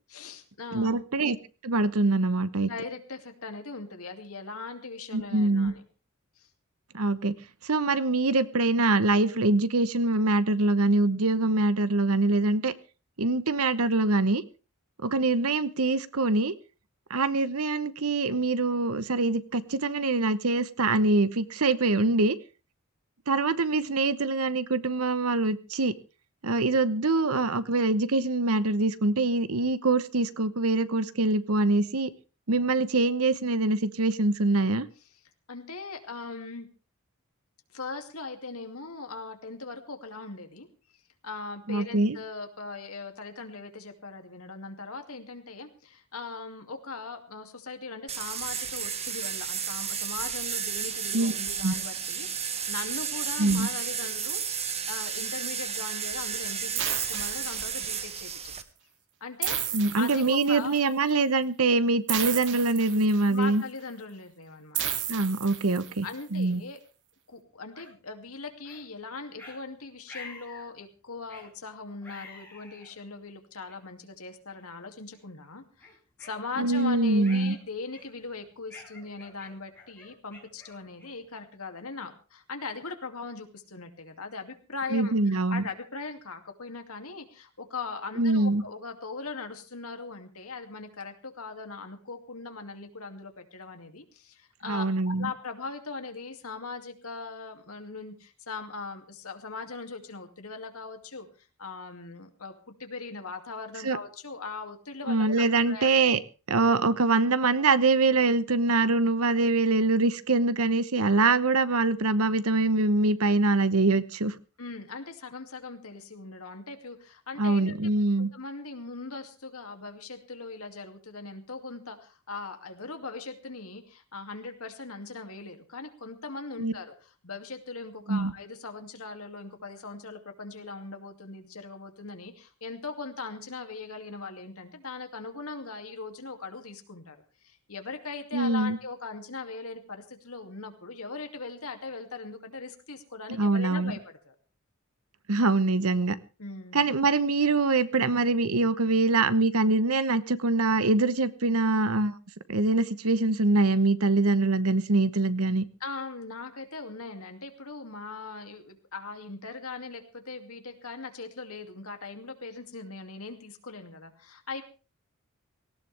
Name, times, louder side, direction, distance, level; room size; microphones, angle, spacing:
voice 1, 0.1-1.0 2.6-5.8 6.4-6.5 35.5-36.7 37.7-41.0 41.2-54.4 54.8-58.5 59.2-60.8 63.3-65.0 66.0-66.8 67.3-75.9 76.2-101.3 101.6-102.5 102.8-106.1 114.6-117.9 118.2-126.9 127.2-137.2 137.4-144.3 146.4-146.9 155.8-164.6, left 4 dB, 75° left, 2.6 m, -40 dB
voice 2, 0.7-1.4 1.6-2.7 5.1-5.7 6.9-7.3 7.6-12.7 13.2-14.4 15.0-16.5 17.1-22.4 23.3-25.9 26.4-32.1 32.5-34.9 41.7-42.2 51.1-51.3 51.6-51.7 53.4-53.7 59.7-63.6 65.1-66.1 66.3-66.6 76.6-77.5 84.9-85.6 88.2-88.6 94.7-95.3 103.8-104.0 105.1-106.2 106.5-114.3 117.4-118.3 126.6-126.7 128.1-128.3 138.3-138.8 143.3-143.9 145.3-146.2 146.7-152.1 152.5-155.6, right 3 dB, 75° right, 1.1 m, -24 dB
sound 1, 48.1-58.6, right 7 dB, 30° right, 1.3 m, -33 dB
sound 2, 56.7-58.1 59.4-60.8 62.1-63.4 64.7-66.1, right 9 dB, 55° right, 2.6 m, -33 dB
sound 3, 67.8-67.9 68.7-68.8 69.4-69.6 70.1-70.7 71.3-71.5 72.0-72.9 73.7-73.8 74.5-74.7 75.1-75.3 75.8-76.9 77.2-77.6 77.9-78.3 78.7-81.3, left 3 dB, 10° left, 7.9 m, -48 dB
18.5 x 17.5 x 3.5 m
head